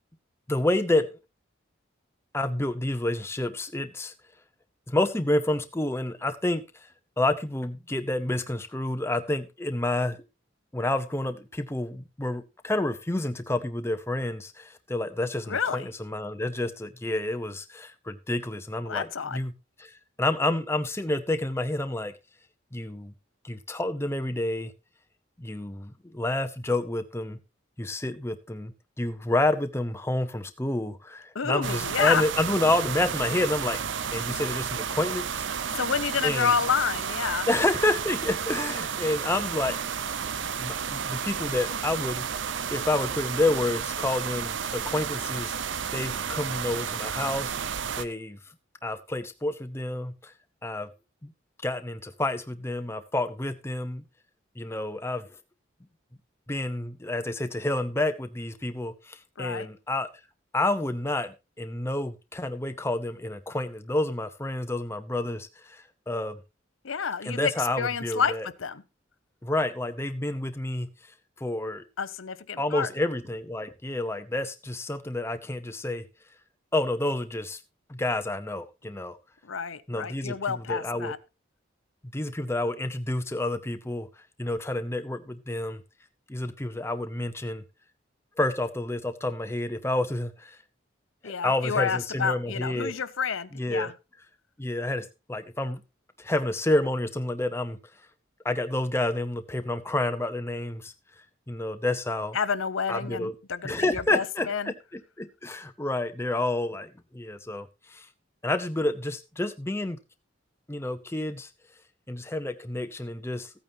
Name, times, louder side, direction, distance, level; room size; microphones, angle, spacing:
voice 1, 0.5-1.1 2.3-4.1 4.9-6.9 7.2-10.2 10.7-19.5 19.8-22.1 22.7-23.1 23.4-24.7 25.4-27.4 27.8-28.7 29.0-33.8 34.1-35.4 36.2-36.5 37.5-40.1 40.6-42.4 42.7-45.5 45.9-47.6 48.0-48.4 48.8-50.3 50.6-50.9 51.2-51.3 51.6-54.0 54.6-55.4 56.5-60.1 60.5-66.4 67.2-68.5 69.4-70.9 71.4-71.8 72.6-76.1 76.7-77.6 77.9-79.2 79.9-81.1 82.1-84.1 84.4-85.8 86.3-87.6 88.4-90.6 91.2-92.9 93.5-93.9 94.6-95.8 96.2-97.8 98.4-100.9 101.5-102.4 102.9-103.3 103.6-108.1 108.4-110.0 110.7-111.5 112.1-113.5, left 2 dB, 15° left, 0.7 m, -29 dB
voice 2, 15.5-15.9 18.9-19.4 31.3-32.2 35.7-37.5 59.4-59.7 66.8-68.8 72.0-72.9 79.4-81.2 91.2-93.9 102.3-104.7, left 6 dB, 90° left, 0.8 m, -29 dB
river weir, 31.6-48.1, right 7 dB, 70° right, 0.7 m, -32 dB
15.5 x 8.9 x 2.8 m
head